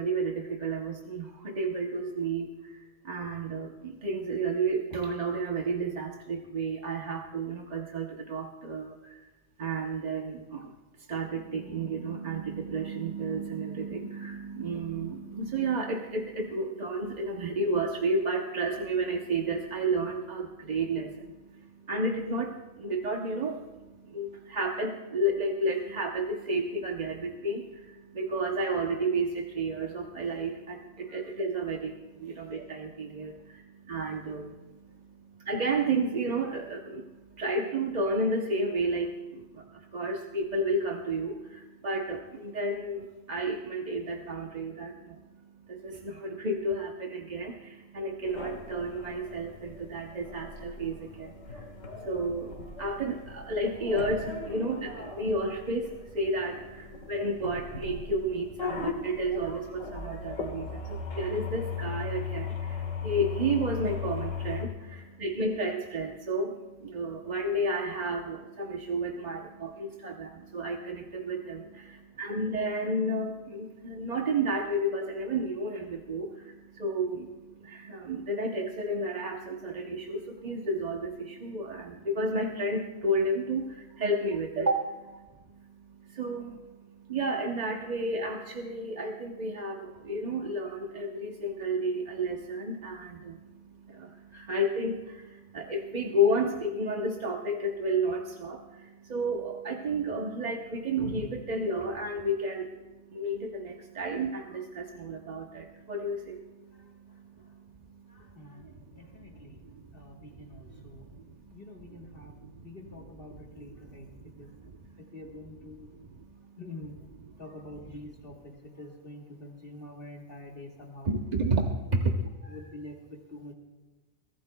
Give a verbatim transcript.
very very difficult. I was not able to sleep, and uh, things really turned out in a very disastrous way. I have to you know consult the doctor, and then uh, started taking you know antidepressant pills and everything. Mm. So yeah, it, it, it turns in a very worst way. But trust me when I say this, I learned a great lesson, and it did not did not you know happen like like, let happen the same thing again with me, because I already wasted three years of my life, and it, it is a very you know big time period, and. Uh, again things you know uh, uh, try to turn in the same way, like of course people will come to you, but uh, then I maintain that boundary that no, this is not going to happen again, and I cannot turn myself into that disaster phase again. So after uh, like years, you know uh, we always say that when God make you meet someone, it is always for some other reason. So there is this guy again. He, he was my common friend, like my friend's friend. So uh, one day I have some issue with my uh, Instagram, so I connected with him, and then uh, not in that way because I never knew him before. So um, then I texted him that I have some certain issue, so please resolve this issue, and because my friend told him to help me with it. So yeah, in that way, actually, I think we have you know learned every single day a lesson, and uh, I think uh, if we go on speaking on this topic, it will not stop. So I think uh, like we can keep it till here, and we can meet in the next time and discuss more about it. What do you say? And definitely, uh, we can also, you know, we can have, we can talk about it later, right? Because if we are going to mm, talk about these topics, it is going to consume our entire day somehow. We will be left with too much.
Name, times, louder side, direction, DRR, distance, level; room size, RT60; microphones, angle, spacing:
voice 1, 0.0-9.3 9.6-10.7 11.1-45.2 45.6-85.3 85.6-102.7 103.1-109.0 109.3-109.8 110.2-111.3 112.0-112.7 113.3-114.0 114.2-115.0 115.9-116.6 121.0-122.2 122.4-122.6, right 1 dB, 35° right, 2 dB, 0.9 m, -32 dB
sound 1, 48.2-64.7, left 5 dB, 65° left, 2.0 m, -38 dB
voice 2, 106.7-107.6 108.1-109.6 109.9-111.1 111.5-114.6 115.0-115.9 116.6-117.0 117.4-121.1 121.9-122.0 122.5-123.5, left 1 dB, 45° left, 1 dB, 1.5 m, -47 dB
23.0 x 16.0 x 2.2 m, 1.2 s
omnidirectional pair, 1.4 m